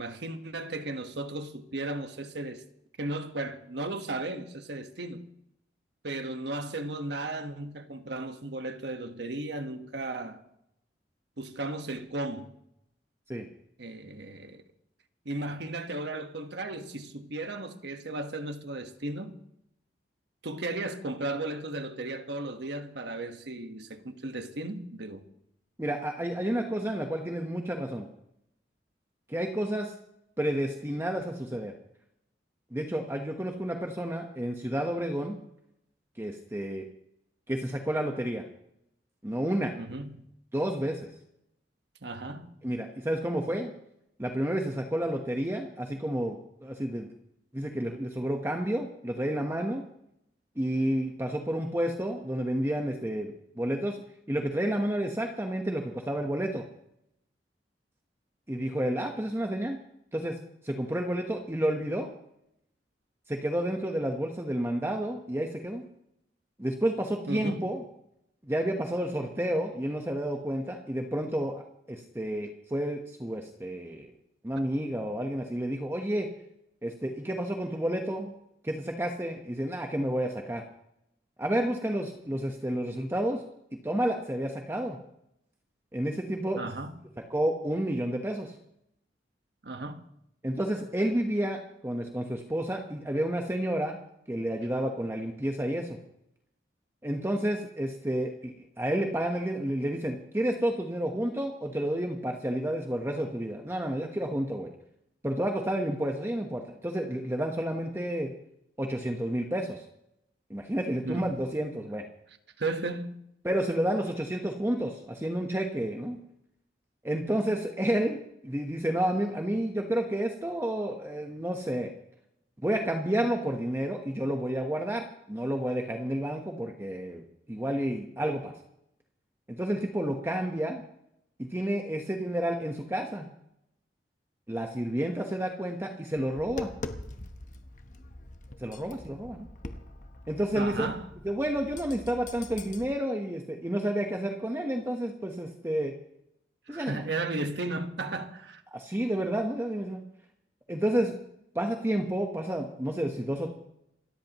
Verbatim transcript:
Imagínate que nosotros supiéramos ese destino, que no, bueno, no lo sabemos, ese destino, pero no hacemos nada, nunca compramos un boleto de lotería, nunca buscamos el cómo. Sí. Eh, imagínate ahora lo contrario, si supiéramos que ese va a ser nuestro destino, ¿tú qué harías? ¿Comprar boletos de lotería todos los días para ver si se cumple el destino? Digo. Mira, hay, hay una cosa en la cual tienes mucha razón, que hay cosas predestinadas a suceder. De hecho, yo conozco una persona en Ciudad Obregón que, este, que se sacó la lotería. No una, uh-huh. dos veces. Ajá. Mira, ¿y sabes cómo fue? La primera vez se sacó la lotería, así como, así de, dice que le, le sobró cambio, lo traía en la mano y pasó por un puesto donde vendían este, boletos y lo que traía en la mano era exactamente lo que costaba el boleto. Y dijo él, ah, pues es una señal. Entonces se compró el boleto y lo olvidó. Se quedó dentro de las bolsas del mandado y ahí se quedó. Después pasó tiempo, uh-huh. ya había pasado el sorteo y él no se había dado cuenta y de pronto este, fue su, este, una amiga o alguien así le dijo, oye, este, ¿y qué pasó con tu boleto? ¿Qué te sacaste? Y dice, nada, ¿qué me voy a sacar? A ver, busca los, los, este, los resultados y tómala, se había sacado. En ese tiempo Ajá. sacó un millón de pesos. Ajá. Entonces él vivía con, con su esposa y había una señora que le ayudaba con la limpieza y eso. Entonces este, a él le pagan, le, le dicen, ¿quieres todo tu dinero junto o te lo doy en parcialidades por el resto de tu vida? No, no, no, yo quiero junto, güey. Pero te va a costar el impuesto, sí, no importa. Entonces le, le dan solamente ochocientos mil pesos. Imagínate, le tumban doscientos, güey. Sí, sí. Pero se le dan los ochocientos juntos, haciendo un cheque, ¿no? Entonces él dice, no, a mí, a mí yo creo que esto, eh, no sé, voy a cambiarlo por dinero y yo lo voy a guardar. No lo voy a dejar en el banco porque igual y algo pasa. Entonces el tipo lo cambia y tiene ese dineral en su casa. La sirvienta se da cuenta y se lo roba. Se lo roba, se lo roba, ¿no? Entonces él dice, dice, bueno, yo no necesitaba tanto el dinero y, este, y no sabía qué hacer con él, entonces pues este... Pues, era mi destino. Así, de verdad, ¿no? Entonces pasa tiempo, pasa, no sé si dos o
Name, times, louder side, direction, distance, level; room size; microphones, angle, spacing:
voice 1, 0.0-2.6 3.0-5.3 6.0-10.4 11.4-12.5 13.8-14.6 15.2-19.3 20.4-25.3 39.7-40.3 42.0-42.5 67.3-67.6 86.6-87.0 89.6-90.0 111.0-111.3 112.6-113.2 140.5-141.0 146.7-148.6, right 2 dB, 70° right, 1.4 m, -35 dB
voice 2, 25.8-28.1 29.3-29.9 30.4-31.7 32.7-35.4 36.2-36.9 37.5-38.4 39.2-39.7 40.5-41.0 42.6-43.7 44.2-47.1 47.5-49.8 50.6-54.0 54.3-56.6 58.5-59.8 60.1-60.4 60.6-62.1 63.3-65.8 66.6-67.8 68.4-74.1 74.4-76.3 76.8-78.3 78.6-80.6 81.4-83.4 83.8-85.0 85.9-86.7 87.3-88.5 90.4-94.0 94.3-96.0 97.0-104.7 105.2-108.3 108.8-109.8 110.5-112.0 113.4-116.2 117.0-121.9 122.6-127.2 127.5-128.5 129.5-130.8 131.4-133.3 134.5-136.7 138.6-139.5 140.3-140.9 141.2-145.9 146.7-147.0 148.7-150.0 150.7-151.1 151.5-153.5, right 1 dB, 15° right, 1.1 m, -30 dB
Tap, 136.2-142.8, left 2 dB, 45° left, 1.1 m, -43 dB
27.0 x 13.5 x 3.0 m
head